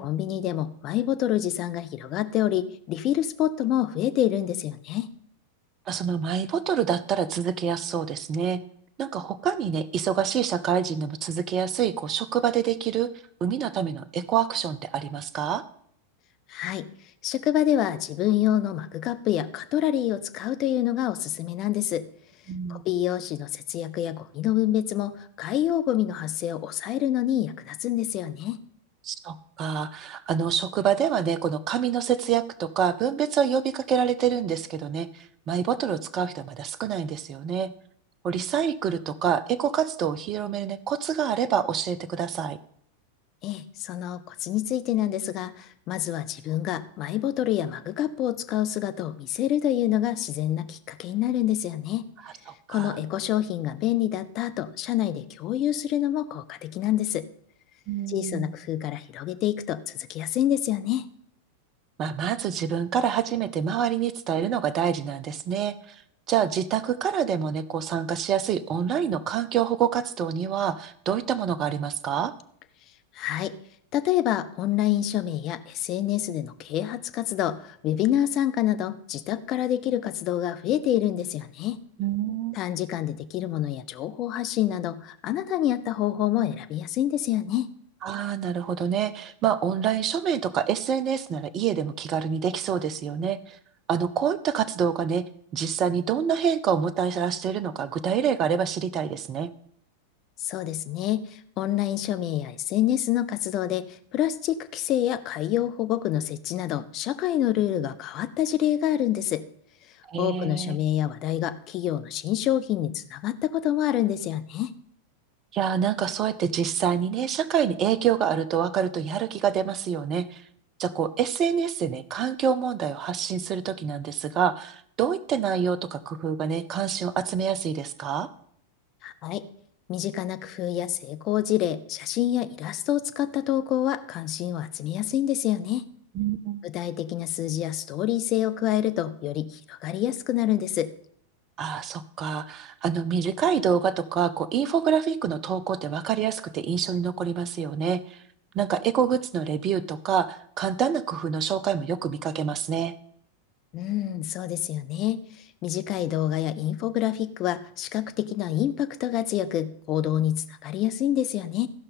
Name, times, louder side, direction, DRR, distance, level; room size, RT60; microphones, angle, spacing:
voice 1, 0.0-5.1 16.5-16.8 17.2-22.0 22.7-28.6 43.4-52.1 52.7-57.2 58.1-61.1 73.2-73.5 73.9-81.8 82.5-87.7 100.4-109.4 110.2-114.7 129.0-129.4 129.9-135.8 136.6-140.9 153.7-155.2 155.6-161.7, left 12 dB, 35° left, 10 dB, 0.6 m, -27 dB
voice 2, 5.9-8.6 9.0-13.1 13.4-15.6 22.5-22.9 29.0-37.7 38.2-42.6 52.7-52.9 57.9-58.5 62.0-66.0 66.3-72.3 82.0-82.6 88.0-93.6 93.9-99.5 110.1-110.8 115.5-120.4 120.8-128.3 136.1-136.6 141.6-148.2 148.5-153.0, right 8 dB, 30° right, 15 dB, 0.5 m, -26 dB
14.0 x 5.5 x 5.3 m, 0.64 s
figure-of-eight pair, 90°, 0 cm